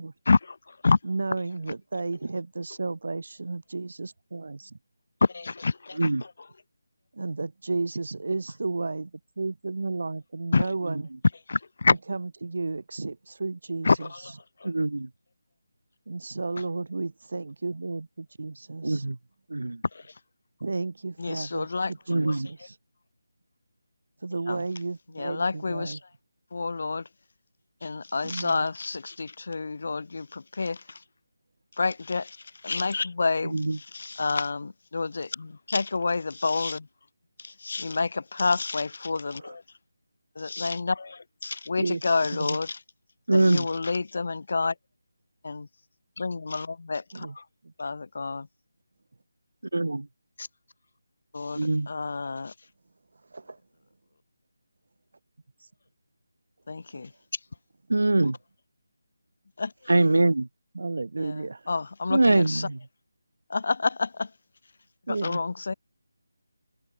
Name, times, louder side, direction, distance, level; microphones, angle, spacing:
voice 1, 0.3-1.0 5.6-6.3 10.5-10.7 11.5-12.0 13.8-14.2 14.6-14.7 21.2-22.4 24.5-24.6 25.1-26.0 26.5-27.1 27.8-31.0 31.8-32.4 32.6-36.9 37.4-39.6 40.4-42.8 43.3-44.7 45.4-45.7 46.2-47.4 47.8-48.5 50.4-50.5 51.3-52.5 56.7-57.1 59.6-59.9 61.2-62.7 63.5-64.3 65.1-65.7, left 4 dB, 40° left, 0.5 m, -28 dB
voice 2, 1.0-4.7 7.1-9.1 9.4-11.1 11.9-14.4 16.1-19.1 20.6-22.8 24.2-26.0 28.2-28.7 39.3-39.6 41.8-42.6 47.1-47.4 47.6-47.7 53.2-53.6 55.6-55.7 56.9-57.0 60.7-61.7 65.1-65.4, right 3 dB, 50° right, 2.3 m, -33 dB
voice 3, 14.6-15.1 18.8-19.2 19.5-19.8 22.1-22.5 33.5-33.8 43.3-43.6 49.7-50.1 51.5-51.9 57.9-58.4 59.9-60.5 62.1-62.8, right 2 dB, 85° right, 1.2 m, -23 dB
figure-of-eight pair, 180°, 0 cm